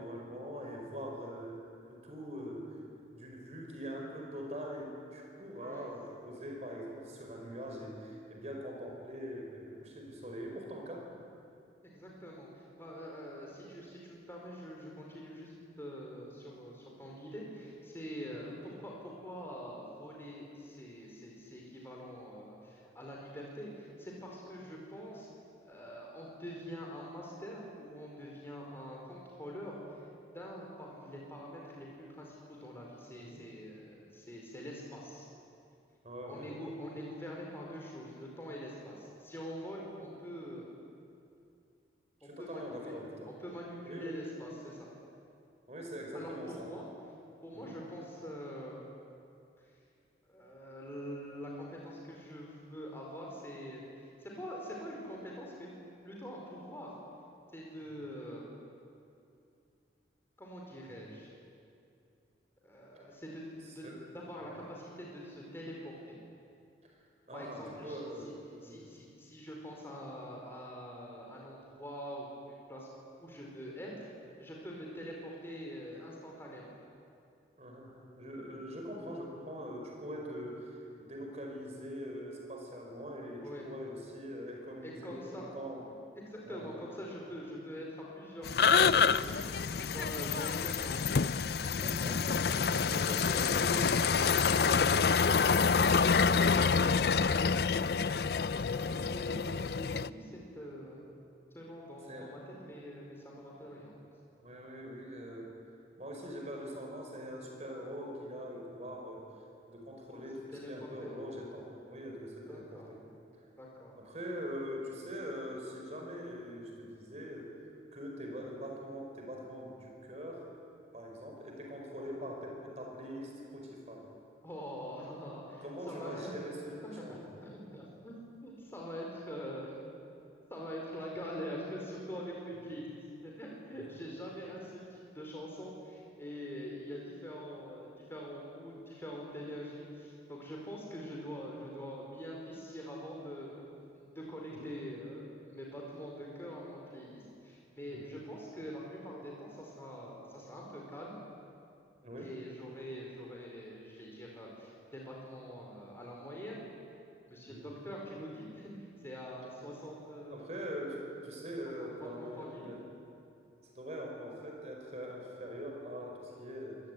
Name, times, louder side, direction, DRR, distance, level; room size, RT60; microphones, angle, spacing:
voice 1, 0.0-11.1 18.3-18.5 33.2-33.4 36.0-36.5 42.2-43.3 43.8-44.2 45.7-46.7 47.5-47.8 60.9-61.0 63.8-64.0 64.5-64.6 66.8-66.9 67.3-68.3 68.6-68.9 77.6-85.8 86.5-86.8 91.7-96.1 96.4-97.3 102.1-102.3 104.4-105.5 106.0-109.3 109.7-113.0 114.1-117.5 117.9-120.5 120.9-124.1 125.6-127.4 132.6-132.7 133.7-134.0 144.5-144.8 147.9-148.1 152.0-152.3 157.5-157.7 160.3-162.8 163.8-166.8, equal, 35° right, 1 dB, 5.3 m, -43 dB
voice 2, 11.8-25.3 25.6-30.0 30.3-35.3 36.3-40.7 42.2-42.9 43.3-44.8 46.1-46.9 47.4-48.8 50.2-55.7 56.0-56.9 57.5-58.5 60.4-61.3 62.6-63.4 63.7-63.8 64.1-66.2 67.3-68.0 68.2-68.3 68.6-72.9 73.2-74.1 74.4-76.7 83.4-83.7 84.8-85.6 86.1-89.5 89.9-91.0 98.2-101.0 101.5-103.9 110.5-111.1 112.5-112.9 113.6-113.9 124.4-126.3 126.8-128.2 128.4-129.7 130.5-143.6 143.9-151.2 152.2-156.6 157.3-160.4 161.8-162.8, equal, 15° left, -2 dB, 4.7 m, -45 dB
sound 1, 88.4-100.1, left 5 dB, 60° left, 0.5 m, -27 dB
25.5 x 19.0 x 9.4 m, 2.6 s
head